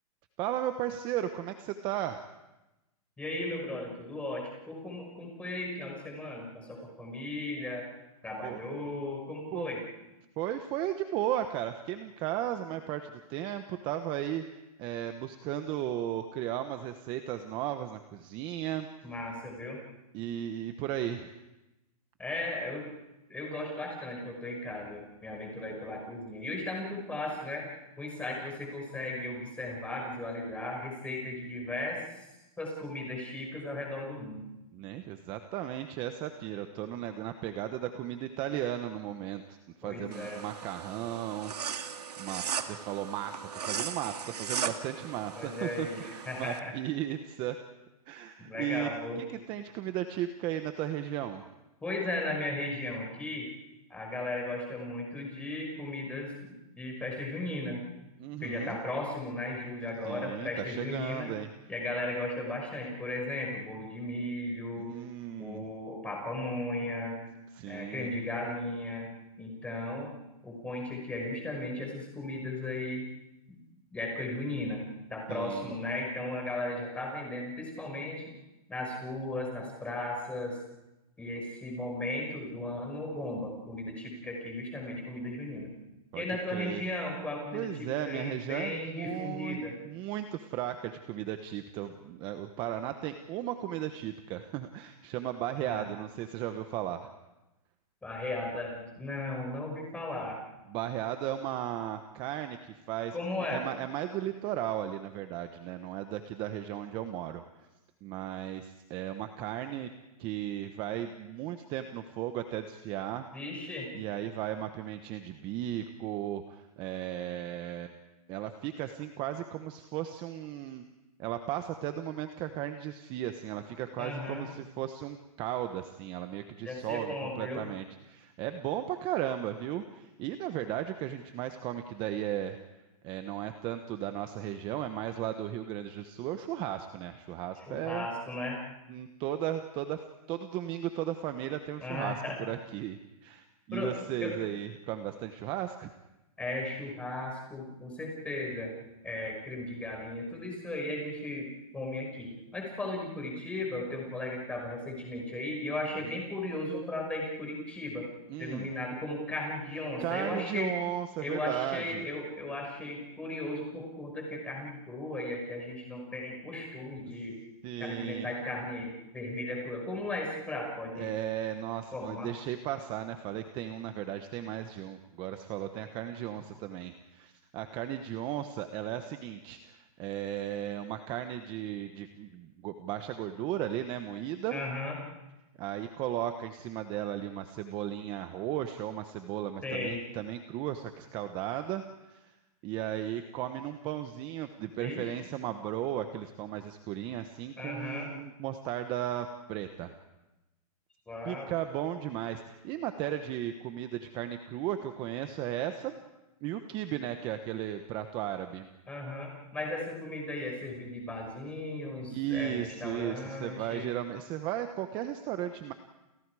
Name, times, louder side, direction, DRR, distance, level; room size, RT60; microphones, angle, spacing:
voice 1, 0.4-2.2 8.4-8.6 9.5-9.7 10.4-18.9 20.1-21.4 34.7-47.6 48.1-48.9 49.2-51.4 58.2-58.8 60.0-61.5 64.8-65.6 67.6-68.1 75.3-75.7 86.1-86.8 87.5-89.6 89.8-97.1 100.7-103.2 103.5-107.4 108.0-109.9 110.2-113.3 113.9-117.9 118.3-120.8 121.2-132.6 133.0-138.1 138.9-145.9 156.1-156.2 158.3-158.7 160.0-162.1 167.6-168.3 170.9-184.6 185.6-199.9 201.2-205.9 206.4-208.7 212.1-215.7, right 12 dB, 25° right, 8 dB, 1.1 m, -35 dB
voice 2, 3.2-7.9 8.2-9.8 19.0-19.8 22.2-22.9 23.3-27.7 28.0-32.2 32.6-34.5 39.8-40.5 45.4-46.7 48.4-49.2 51.8-53.5 53.9-57.8 58.4-61.3 61.7-64.9 65.4-67.3 67.7-70.1 70.4-73.1 73.5-73.6 73.9-78.3 78.7-80.6 81.2-85.7 86.1-87.7 88.0-89.7 95.6-95.9 98.0-100.4 103.1-103.6 113.3-113.9 124.0-124.5 126.6-127.6 137.7-138.6 141.8-142.5 143.7-143.9 144.2-144.4 146.4-148.7 149.0-158.1 158.4-160.7 161.2-167.4 167.8-171.1 171.9-172.3 184.5-185.0 189.6-190.0 194.8-195.1 197.6-198.1 201.1-201.5 208.9-213.9, left 1 dB, 5° left, 0 dB, 5.9 m, -36 dB
sound 1, 40.1-46.6, right 7 dB, 85° right, 2.2 m, -38 dB
29.5 x 29.5 x 4.9 m, 0.99 s
hypercardioid pair, 155°, 20 cm